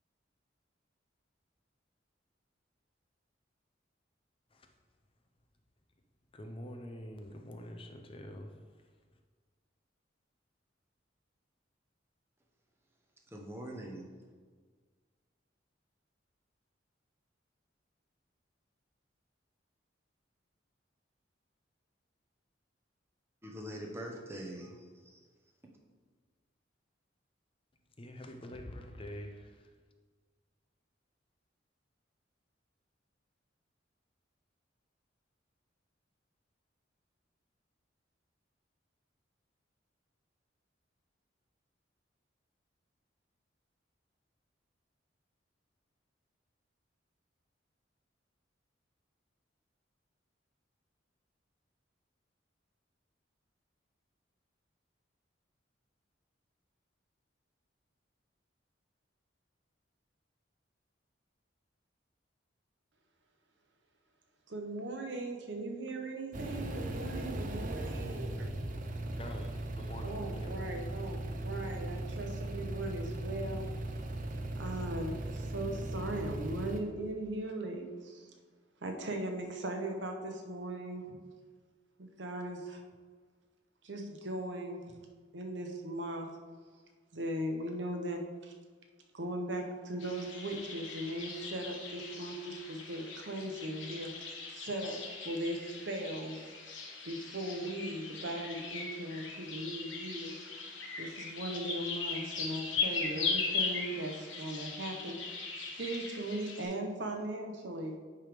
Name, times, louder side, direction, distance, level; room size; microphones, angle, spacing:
voice 1, 6.3-9.2 28.0-29.7 69.2-70.6, left 1 dB, 30° left, 0.6 m, -46 dB
voice 2, 13.3-14.1 23.4-25.2, right 1 dB, 15° right, 1.0 m, -43 dB
voice 3, 64.5-68.6 70.0-73.7 74.6-78.3 78.8-81.2 82.0-82.8 83.8-85.0 85.3-86.3 87.1-88.5 89.1-94.1 94.5-95.0 95.2-96.8 97.0-100.4 101.0-108.0, right 1 dB, 70° right, 0.9 m, -39 dB
sound 1, 66.3-76.8, right 1 dB, 45° right, 0.6 m, -38 dB
sound 2, 90.0-106.6, left 4 dB, 85° left, 1.1 m, -39 dB
9.4 x 3.4 x 5.1 m
head